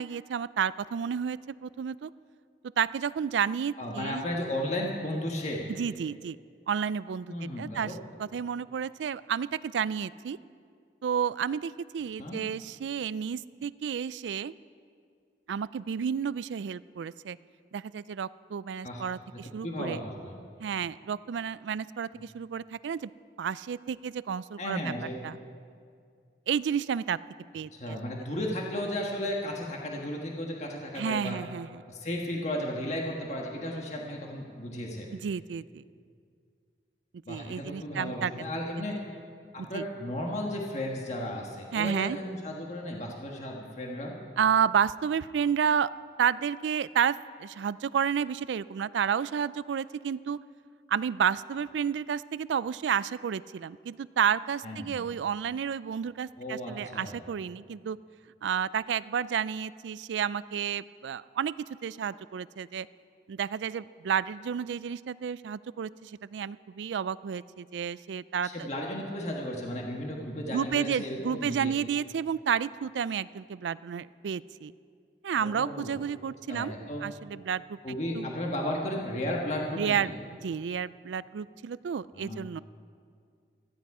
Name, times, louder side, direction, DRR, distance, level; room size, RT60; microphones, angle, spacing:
voice 1, 0.0-2.1 2.8-4.3 5.7-6.4 6.7-10.4 11.0-14.5 15.5-17.4 17.7-20.0 20.6-23.1 23.4-24.8 25.2-25.4 26.5-27.2 27.5-28.0 31.0-31.8 35.2-35.8 37.3-38.3 39.6-39.8 41.7-42.2 44.4-45.9 46.2-50.4 50.9-58.0 58.4-62.9 63.3-68.5 70.5-74.7 75.2-77.8 78.1-78.3 79.8-80.1 80.4-82.6, right 7 dB, 90° right, 18 dB, 0.4 m, -31 dB
voice 2, 3.8-5.6 7.3-8.0 12.2-12.4 18.8-19.1 19.3-20.3 22.1-22.2 24.6-25.2 27.7-31.4 31.9-35.1 37.3-39.0 39.5-44.2 54.6-55.0 56.4-57.2 68.4-71.7 75.3-76.0 76.5-77.1 77.8-80.1 82.1-82.6, left 1 dB, 40° left, -1 dB, 1.5 m, -34 dB
17.0 x 14.0 x 4.9 m, 2.2 s
head